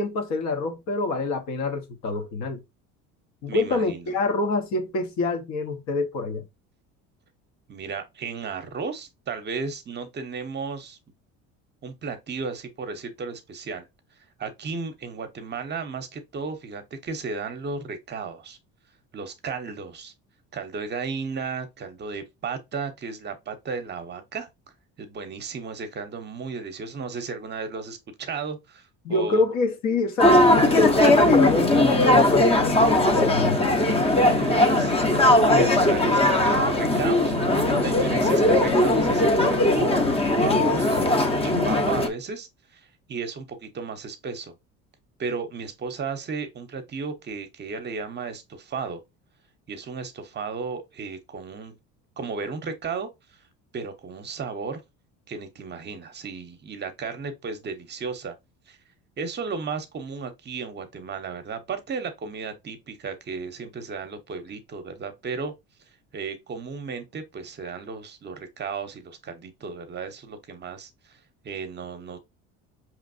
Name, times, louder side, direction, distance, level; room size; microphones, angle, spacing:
voice 1, 0.0-2.6 3.4-6.4 29.0-33.8 35.5-35.8, left 3 dB, 65° left, 1.1 m, -26 dB
voice 2, 3.5-4.1 7.7-11.0 11.8-13.9 14.4-18.6 19.1-20.1 20.5-24.5 25.0-29.4 34.1-37.3 37.6-41.0 41.4-44.5 45.2-49.0 49.7-51.8 52.2-53.1 53.7-54.8 55.3-58.3 58.7-58.8 59.2-65.5 66.1-71.2 71.4-72.2, right 5 dB, 35° right, 0.8 m, -34 dB
sound 1, 30.2-42.1, left 1 dB, 20° left, 0.7 m, -19 dB
5.0 x 3.0 x 2.5 m
cardioid pair, 115°, 30 cm